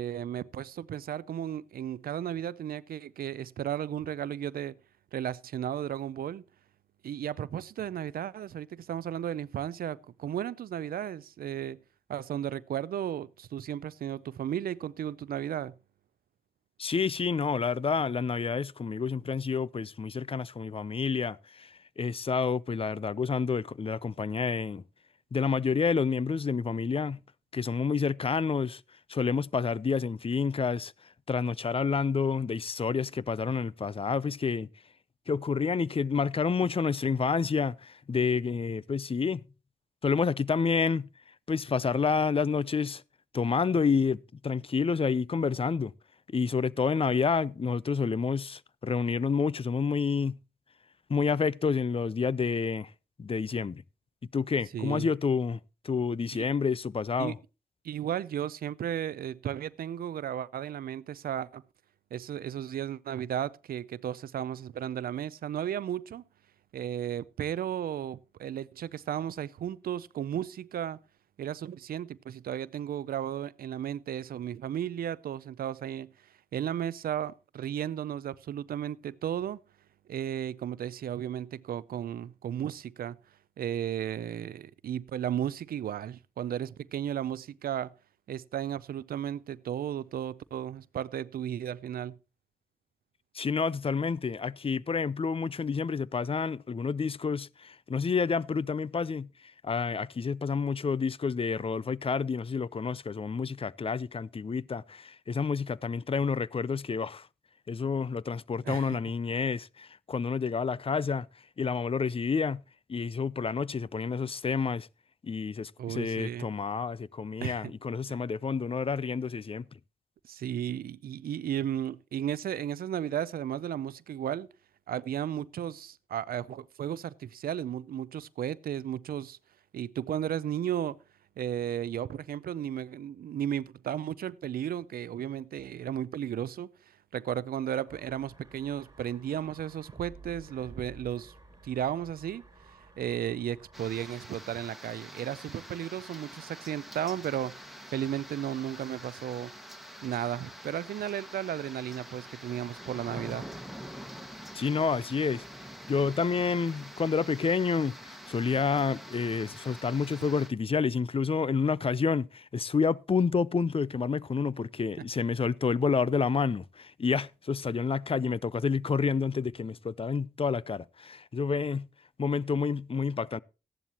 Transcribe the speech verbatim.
Eh, me he puesto a pensar cómo en, en cada Navidad tenía que, que esperar algún regalo yo de relacionado a Dragon Ball. Y, y a propósito de Navidades, ahorita que estamos hablando de la infancia, c- ¿cómo eran tus Navidades? Eh, hasta donde recuerdo, tú siempre has tenido tu familia y contigo en tu Navidad. Sí, sí, no, la verdad, las navidades conmigo siempre han sido pues muy cercanas con mi familia. He estado pues la verdad gozando del co- de, la compañía de, de la mayoría de los miembros de mi familia que somos muy cercanos. Solemos pasar días en fincas, trasnochar hablando de historias que pasaron en el pasado, pues que, que ocurrían y que marcaron mucho nuestra infancia. De, eh, pues sí, solemos aquí también pues pasar la- las noches tomando y tranquilos ahí conversando. Y sobre todo en Navidad, nosotros solemos reunirnos mucho, somos muy, muy afectos en los días de, de diciembre. ¿Y tú qué? ¿Cómo ha Sí. sido tu, tu Y, diciembre, tu pasado? y- igual yo siempre, eh, todavía tengo grabada en la mente esa, eso- esos días de Navidad que, que todos estábamos esperando en la mesa. No había mucho, eh, pero el hecho de que estábamos ahí juntos con música era suficiente. Y pues si todavía tengo grabado en la mente eso, mi familia, todos sentados ahí en la mesa, riéndonos de absolutamente todo. Eh, como te decía, obviamente co- con, con música. Eh, y pues la música igual, cuando eres pequeño la música está en absolutamente todo, todo, todo, es parte de tu vida al final. Sí, no, totalmente. Aquí, por ejemplo, mucho en diciembre se pasan algunos discos, no sé si allá en Perú también pase, ah, aquí se pasan muchos discos de Rodolfo Aicardi, no sé si lo conozcas, son música clásica, antigüita. Esa música también trae unos recuerdos que, uf, eso lo transporta a uno a la niñez, cuando uno llegaba a la casa y la mamá lo recibía, y eso por la noche se ponían esos temas y se, esc- Uy, se sí. tomaba, se comía, y con esos temas de fondo uno era riéndose siempre. Sí, y, y- y, mm, y en ese, en esas navidades, además de la música igual, había muchos ah, ah, jue- fuegos artificiales, mu- muchos cohetes, muchos... Y tú cuando eras niño, eh, yo por ejemplo, ni me, ni me importaba mucho el peligro, que obviamente era muy peligroso. Recuerdo que cuando era, pe- éramos pequeños prendíamos esos cohetes, los, ve- los tirábamos así eh, y ex- podían explotar en la calle. Era súper peligroso, muchos se accidentaban, pero felizmente no, nunca me pasó nada, pero al final era la adrenalina pues que teníamos por la Navidad. Sí, no, así es. Yo también, cuando era pequeño, solía eh, soltar muchos fuegos artificiales. Incluso en una ocasión estuve a punto, a punto de quemarme con uno porque se me soltó el volador de la mano. Y ya, eso estalló en la calle y me tocó salir corriendo antes de que me explotara en toda la cara. Eso fue un momento muy, muy impactante.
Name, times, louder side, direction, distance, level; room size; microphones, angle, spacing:
voice 1, 0.0-4.8 5.1-6.4 7.0-11.8 12.1-15.7 54.7-55.1 56.4-56.5 57.2-57.3 57.8-61.6 62.1-66.2 66.7-71.0 71.4-76.1 76.5-79.6 80.1-83.2 83.6-87.9 88.3-92.2 108.7-109.0 115.8-116.5 117.4-117.7 118.1-118.2 120.2-124.5 124.9-129.4 129.7-131.0 131.4-136.7 137.1-141.3 141.6-147.5 147.9-149.5 150.0-153.5, right 10 dB, 90° right, 0.4 m, -34 dB
voice 2, 16.8-24.8 25.3-27.2 27.5-28.8 29.1-30.9 31.3-34.7 35.3-39.4 40.0-41.1 41.5-43.0 43.3-45.9 46.3-50.4 51.1-52.9 53.2-53.8 54.3-55.6 55.8-57.4 93.3-99.3 99.6-107.3 107.7-111.3 111.6-112.6 112.9-114.9 115.2-119.7 154.5-155.4 155.9-171.9 172.2-173.4, left 5 dB, 40° left, 0.5 m, -29 dB
sound 1, 137.9-144.2, right 3 dB, 25° right, 2.1 m, -53 dB
sound 2, 143.7-160.5, equal, ahead, 1.7 m, -46 dB
14.5 x 11.0 x 2.9 m
cardioid pair, 55°, 15 cm